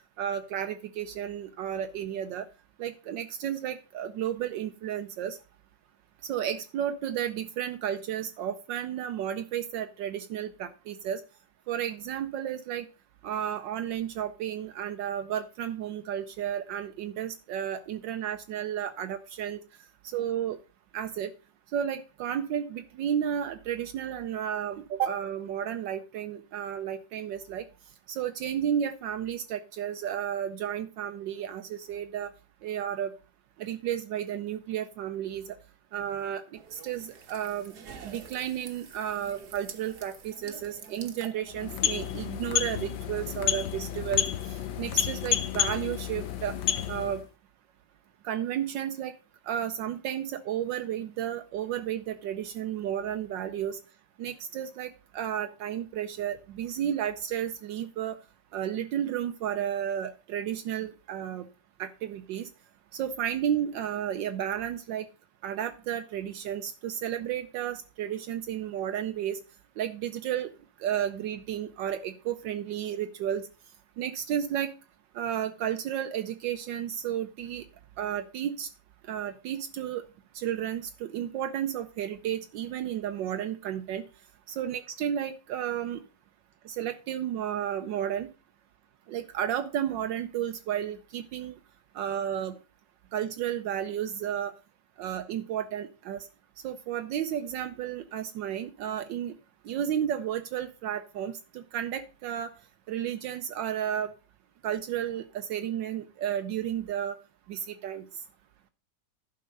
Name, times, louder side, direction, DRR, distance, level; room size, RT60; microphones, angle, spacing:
voice 1, 0.2-2.5 2.8-5.4 6.2-11.2 11.7-12.9 13.2-19.6 20.0-20.6 20.9-21.3 21.7-27.6 28.1-32.3 32.6-33.1 33.6-35.6 35.9-37.7 38.0-46.6 46.9-47.2 48.2-49.1 49.4-53.8 54.2-58.2 58.5-61.5 61.8-62.5 62.9-65.1 65.4-69.4 69.8-70.5 70.8-73.5 74.0-74.7 75.1-77.7 78.0-78.7 79.1-80.0 80.3-84.0 84.5-86.0 86.6-88.3 89.1-91.6 91.9-92.6 93.1-94.5 95.0-96.3 96.6-99.3 99.6-102.5 102.9-104.1 104.6-107.2 107.5-108.2, right 10 dB, 75° right, 9 dB, 1.3 m, -32 dB
sound 1, 36.6-42.2, right 6 dB, 60° right, 1.6 m, -48 dB
sound 2, 41.5-47.3, left 11 dB, 65° left, 1.4 m, -30 dB
11.5 x 5.3 x 5.3 m, 0.33 s
omnidirectional pair, 2.0 m